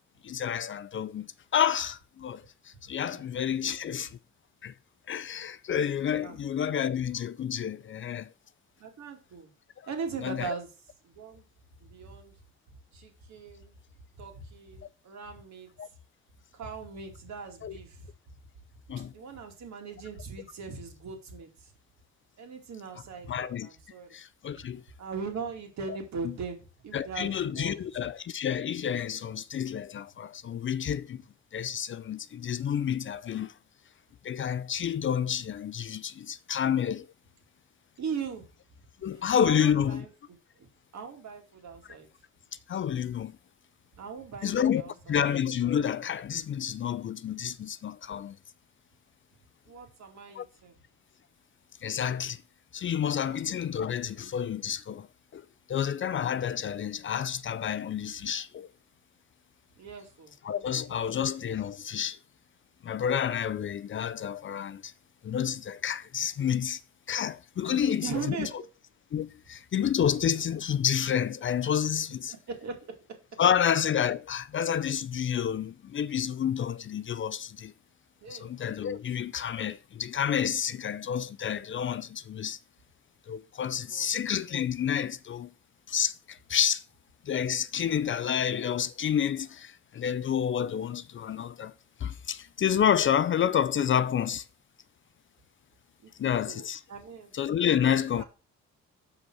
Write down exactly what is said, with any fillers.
Eat rice and dog meat. Ah, God. So you have to be very careful. So you're not you're not gonna do jekuje. Uh-huh. I can't do anything Not that gonna has gone beyond chicken, turkey, ram meat, cow meat. That's beef. hmm, The one I'm still managing to eat here is goat meat. Anything outside, I'm manage. sorry. Okay. I will not eat any protein if Uh, Do you that's know do you know what. that if you're if you're in some states like Zamfara, some wicked people that used to sell meat, if there's no meat available, they can kill donkey and give you to eat. Camel. You, How will I'm you not know? buying food. I won't buy food outside. How will you know? I won't buy It's when food you cook outside. that meat, you know that ca- this meat is not goat meat, this meat is not cow meat. What am I eating? Exactly. So you must have eaten it already before you discover. There was a time I had that challenge. I had to start buying only fish. Yes, so I was just I was just staying on fish. My brother and I were in that Zamfara and we noticed that "Kai, this meat, kai, we couldn't eat it. The meat was tasting, the meat was tasting too different and it wasn't sweet. Someone now said that "Ah, that's how they should do here. Oh. Maybe it's even donkey they gave us today. hey, Sometimes they will give you camel. If the camel is sick and it wants to die, they don't want it to waste. They'll cut it God, secretly in the night. They'll sk- like skin it alive. They'll skin it and then do what they want to do and all that. It is well, sha. A lot of things happens. it is. That's Oh. it. I mean, It was really a nice conversation.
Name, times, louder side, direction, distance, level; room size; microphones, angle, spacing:
voice 1, 0.2-1.3 1.5-4.2 4.6-4.7 5.1-8.3 10.2-10.5 15.8-15.9 17.6-17.7 18.9-19.1 23.3-23.7 24.1-24.8 26.2-26.3 26.9-31.2 31.5-33.5 34.2-37.1 39.0-40.0 42.7-43.4 44.4-44.8 45.1-48.4 50.3-50.4 51.8-52.4 52.7-55.1 55.3-55.4 55.7-58.7 60.4-62.2 62.8-64.9 65.2-66.8 67.1-68.5 69.1-72.3 73.4-77.7 78.3-82.6 83.3-85.5 85.9-86.8 87.3-91.7 92.0-94.4 96.2-96.8 97.3-98.2, left 8 dB, 40° left, 0.5 m, -29 dB
voice 2, 8.8-9.5 9.9-10.7 11.0-11.5 11.8-12.3 12.9-13.7 14.2-15.7 16.5-18.1 19.0-21.7 22.4-24.2 25.0-27.8 38.0-38.5 39.1-40.1 40.6-40.7 40.9-42.1 44.0-45.2 49.7-50.8 53.2-53.4 59.8-60.7 67.7-68.7 72.3-72.8 78.2-78.5 83.9-84.1 96.0-97.3 97.8-98.2, right 5 dB, 65° right, 2.5 m, -40 dB
7.0 x 5.2 x 6.2 m
cardioid pair, 90°, 30 cm